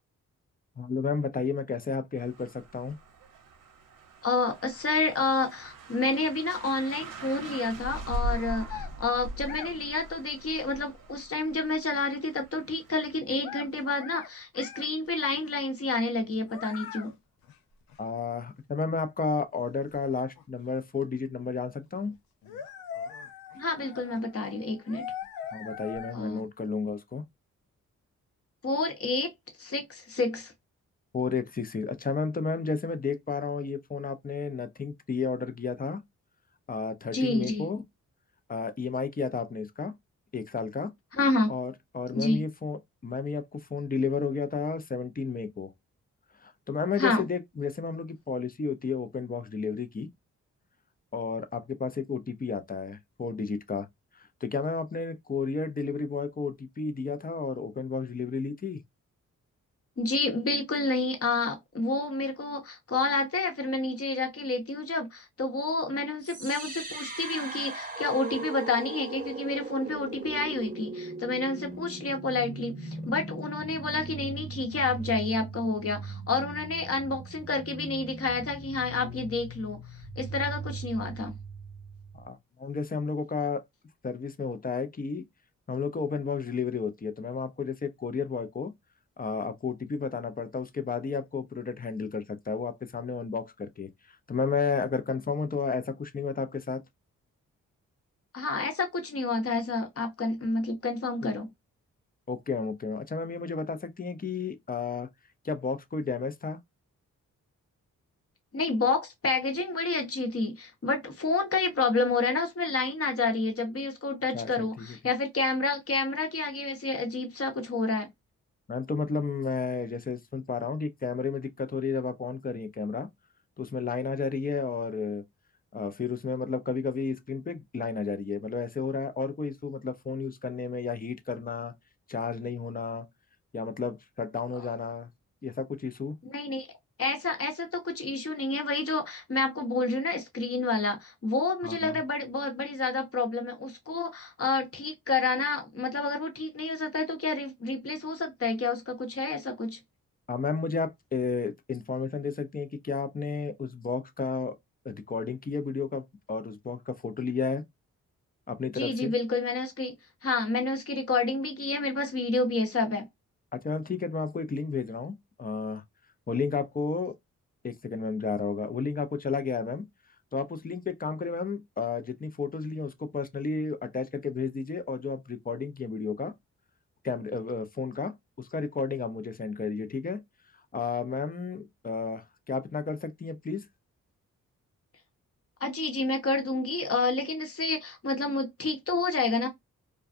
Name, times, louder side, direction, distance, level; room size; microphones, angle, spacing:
voice 1, 0.8-3.0 18.0-22.1 25.5-27.2 31.1-36.0 36.7-37.8 38.5-39.9 40.3-40.9 41.5-45.7 46.4-50.1 51.1-53.9 54.4-58.8 82.2-83.6 84.0-85.2 85.7-88.7 89.2-93.9 94.3-96.8 101.2-101.3 102.3-105.1 105.4-106.6 114.3-115.0 118.7-123.1 123.6-125.2 125.7-131.7 132.1-133.1 133.5-135.1 135.4-136.2 141.6-142.0 150.3-154.6 154.8-157.6 158.5-159.1 163.5-165.1 165.4-165.8 166.3-167.1 167.6-169.9 170.3-176.3 177.0-180.2 180.7-183.6, left 5 dB, 25° left, 0.5 m, -32 dB
sound 1, 2.2-13.2, right 2 dB, 65° right, 0.8 m, -40 dB
voice 2, 4.2-17.1 23.5-25.1 26.1-26.5 28.6-29.3 29.6-30.5 37.1-37.7 41.2-41.5 42.1-42.4 47.0-47.2 60.0-79.8 80.2-81.4 98.3-101.5 108.5-118.1 136.2-136.7 137.0-149.8 158.7-159.9 160.2-163.0 185.6-189.5, left 3 dB, 45° left, 1.0 m, -29 dB
sound 2, 8.7-8.9 9.4-9.7 12.6-12.7 13.2-14.3 14.6-14.9 15.4-15.5 16.2-17.1 17.4-17.5 17.9-18.0 19.0-19.1 19.5-20.7 21.0-21.1 22.1-22.2 22.4-26.1, left 8 dB, 80° left, 0.5 m, -41 dB
sound 3, 66.2-82.3, right 3 dB, 25° right, 0.8 m, -39 dB
2.3 x 2.2 x 2.5 m
supercardioid pair, 45°, 34 cm